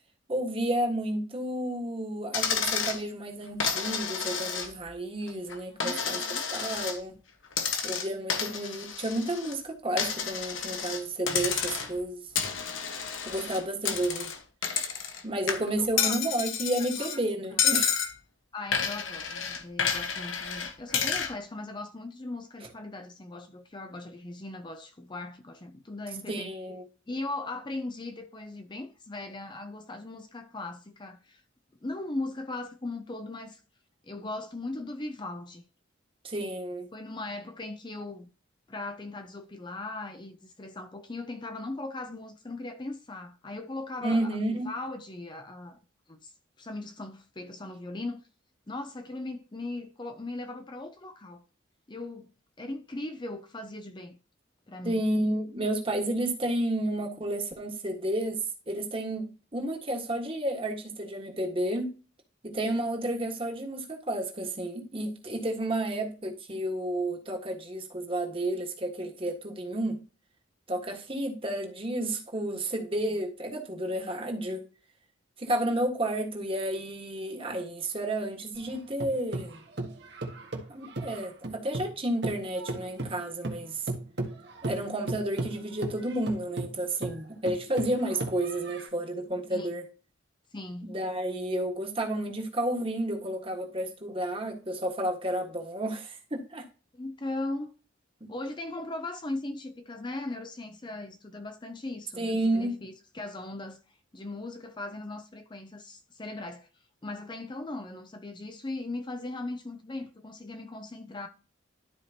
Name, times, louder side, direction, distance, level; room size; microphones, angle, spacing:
voice 1, 0.3-6.2 6.5-7.1 7.8-12.3 13.2-14.3 15.2-17.9 26.3-26.8 36.2-36.9 44.0-44.7 54.8-58.4 58.7-61.9 62.4-70.0 70.7-74.6 75.4-79.6 80.7-83.9 84.6-89.8 90.8-96.6 98.2-98.3 102.2-102.8, right 1 dB, 25° right, 1.6 m, -31 dB
Coin (dropping), 2.3-3.0 3.6-4.9 5.3-7.0 7.5-9.6 10.0-11.0 11.3-12.0 12.4-15.2 15.5-17.2 17.6-18.1 18.7-21.3, left 7 dB, 80° left, 1.4 m, -30 dB
voice 2, 5.7-6.4 15.8-16.2 16.8-17.2 18.5-26.5 27.1-31.4 31.8-33.6 34.0-35.6 36.9-38.3 38.7-45.8 46.1-48.2 48.7-51.4 51.9-52.3 52.6-54.2 54.7-55.0 89.5-89.7 90.5-90.9 96.9-97.7 98.3-106.7 107.0-111.3, left 2 dB, 25° left, 0.6 m, -38 dB
sound 1, 78.5-82.0 82.2-88.9, right 2 dB, 55° right, 1.7 m, -36 dB
12.5 x 4.8 x 2.9 m
head